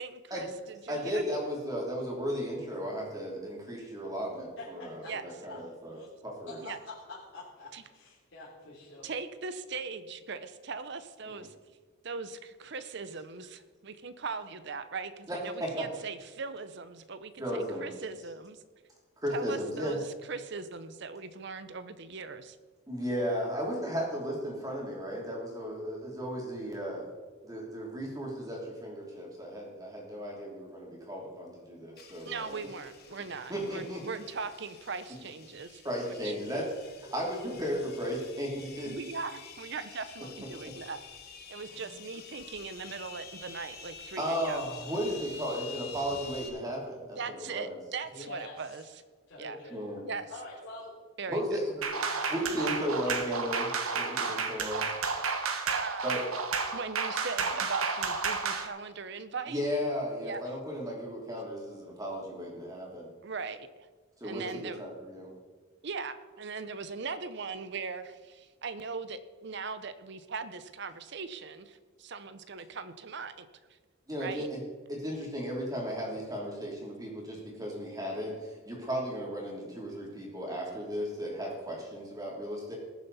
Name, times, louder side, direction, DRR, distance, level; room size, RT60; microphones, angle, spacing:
voice 1, 0.0-1.2 5.0-5.2 6.6-6.8 7.7-7.8 9.0-11.5 12.0-18.6 19.3-20.0 20.3-22.6 32.3-35.8 36.1-36.3 38.8-41.0 41.5-44.6 47.2-48.8 49.4-49.6 50.0-50.3 51.2-51.6 55.7-56.1 56.7-59.6 60.2-60.5 63.2-63.7 64.2-64.8 65.8-73.8 74.2-74.5, right 4 dB, 55° right, 12 dB, 0.7 m, -39 dB
voice 2, 0.9-6.6 11.3-11.4 15.3-15.8 17.4-17.9 19.2-20.0 22.9-27.1 27.4-32.6 33.5-34.0 35.8-38.9 41.8-41.9 44.2-47.8 49.7-50.0 51.3-51.8 52.3-54.8 56.0-56.2 59.5-63.1 64.2-65.3 74.1-74.6 74.9-82.8, equal, 15° right, -3 dB, 3.1 m, -35 dB
voice 3, 4.6-5.1 5.5-5.6 5.9-6.1 6.5-9.1 48.1-48.9 49.2-49.8 50.3-51.0 52.0-52.3, left 2 dB, 65° left, -8 dB, 3.4 m, -46 dB
sound 1, 32.0-46.5, left 5 dB, 50° left, 1.6 m, -48 dB
sound 2, 51.8-58.7, right 5 dB, 90° right, 1.3 m, -32 dB
20.5 x 7.3 x 4.2 m, 1.4 s
head